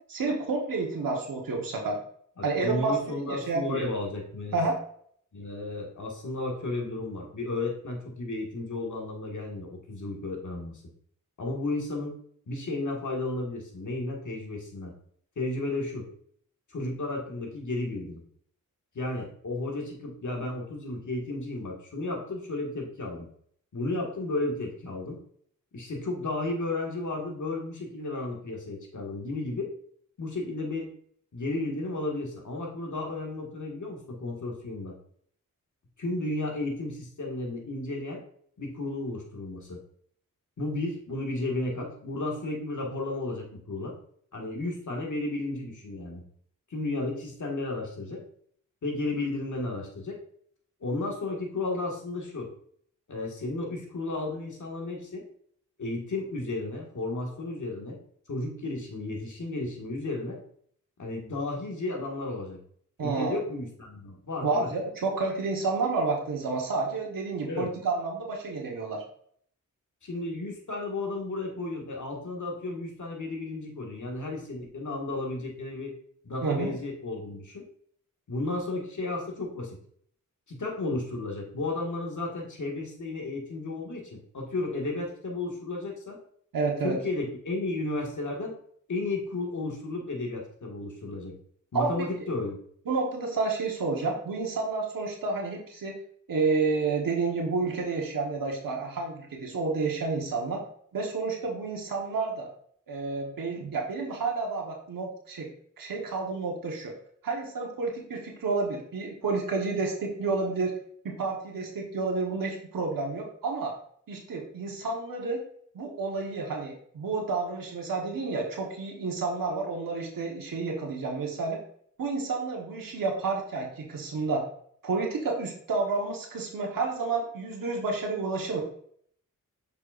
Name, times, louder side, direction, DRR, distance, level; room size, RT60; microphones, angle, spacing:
voice 1, 0.1-2.0 2.4-3.9 4.5-4.7 63.0-63.4 64.4-69.0 76.4-76.7 86.5-87.0 91.7-91.9 92.9-96.0 96.3-100.6 100.9-102.5 102.9-105.5 105.8-106.9 107.2-110.7 111.0-113.7 114.1-115.4 115.7-121.6 122.0-124.4 124.8-128.6, right 4 dB, 80° right, -1 dB, 1.3 m, -30 dB
voice 2, 2.4-4.6 5.3-10.8 11.4-12.1 12.5-14.9 15.4-16.1 16.7-18.2 19.0-23.3 23.7-25.2 25.7-29.7 30.2-30.9 31.3-35.0 36.0-38.2 38.6-39.8 40.6-43.9 44.3-46.2 46.7-48.2 48.8-50.2 50.8-52.5 53.1-55.2 55.8-58.0 58.3-60.4 61.0-62.6 63.0-64.7 67.5-67.7 70.0-75.9 76.2-77.7 78.3-79.8 80.5-86.2 86.8-88.6 88.9-91.4 91.7-92.6, left 2 dB, 60° left, 0 dB, 1.8 m, -33 dB
6.8 x 5.6 x 2.5 m, 0.62 s
cardioid pair, 65°, 33 cm